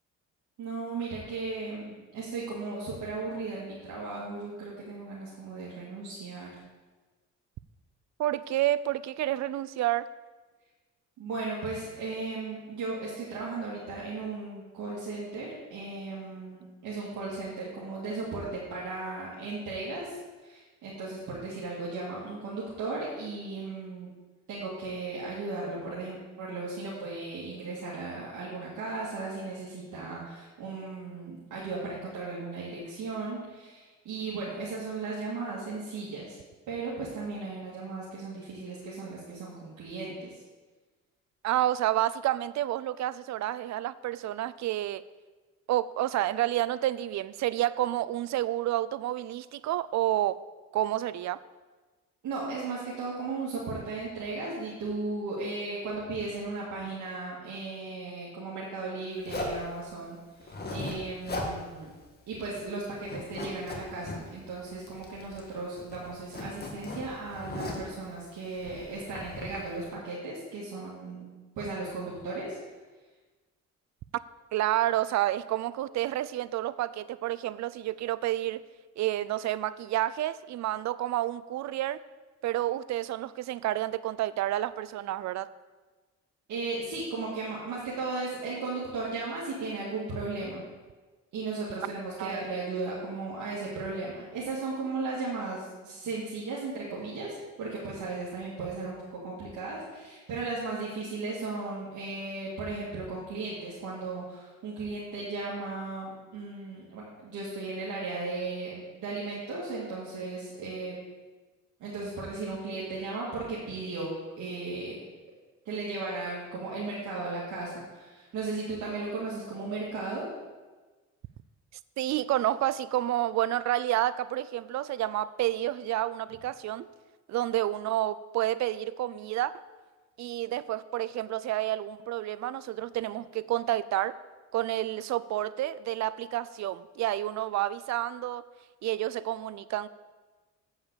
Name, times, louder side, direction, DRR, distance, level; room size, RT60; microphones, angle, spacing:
voice 1, 0.6-6.5 11.2-24.1 24.5-36.4 36.7-40.4 52.2-61.9 62.3-72.6 86.5-90.6 91.3-111.0 111.8-114.1 114.4-115.0 115.7-120.3, right 3 dB, 85° right, -6 dB, 2.0 m, -36 dB
voice 2, 8.2-10.1 41.4-45.0 45.7-50.4 50.7-51.4 74.5-78.6 79.0-82.0 82.4-85.5 92.2-92.3 122.0-126.9 127.3-129.5 130.2-134.2 134.5-138.4 138.8-139.9, right 14 dB, 65° right, 17 dB, 0.4 m, -29 dB
Zipper (clothing), 59.2-59.6 60.4-61.0 61.2-61.5 61.9-62.0 62.3-62.8 63.0-64.2 64.9-65.5 65.8-67.9 68.5-69.6, left 2 dB, 30° left, 1.8 m, -37 dB
8.1 x 5.6 x 6.9 m, 1.3 s
cardioid pair, 90°, 30 cm